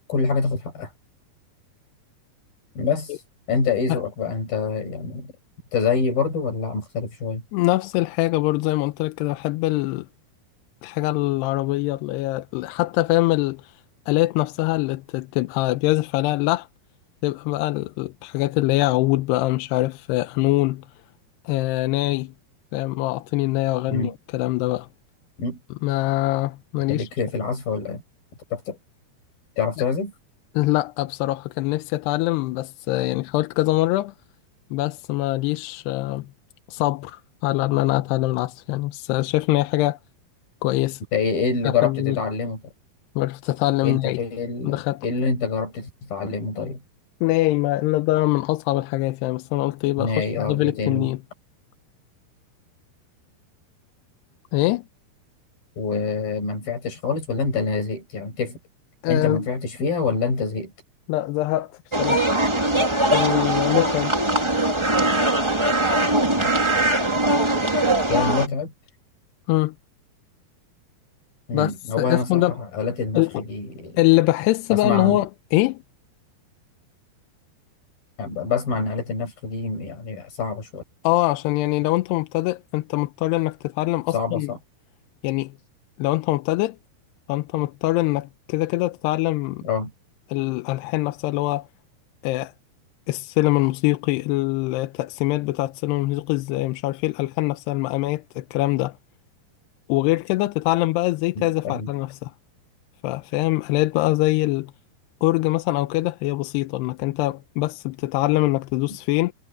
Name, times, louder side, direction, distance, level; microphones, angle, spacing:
voice 1, 0.1-0.9 2.8-3.1 3.5-5.3 5.7-7.4 23.9-24.1 25.4-25.6 26.9-28.0 28.5-28.8 29.6-30.1 41.1-42.6 43.8-46.8 50.0-51.1 55.8-58.6 59.1-60.7 66.4-66.5 68.1-68.7 71.5-74.0 74.7-75.2 78.2-80.8 84.1-84.6 89.6-89.9 101.4-101.9, left 4 dB, 60° left, 7.9 m, -26 dB
voice 2, 7.5-10.1 10.8-13.7 14.1-16.7 17.2-20.8 21.5-22.3 22.7-24.9 25.8-27.1 30.5-34.1 34.7-36.3 36.7-40.0 40.6-41.0 41.6-42.2 43.2-44.2 44.6-45.1 47.2-51.2 54.5-54.8 59.0-59.4 61.1-62.3 63.1-64.1 69.5-69.7 71.5-71.7 72.0-72.5 73.2-73.3 74.0-75.8 81.0-84.5 85.2-85.5 86.0-86.8 87.3-89.6 90.3-91.7 92.2-92.5 93.1-99.0 99.9-102.3 103.0-104.7 105.2-109.3, left 18 dB, 90° left, 2.8 m, -23 dB
sound 1, 61.9-68.5, right 1 dB, 15° right, 1.0 m, -21 dB
omnidirectional pair, 4.7 m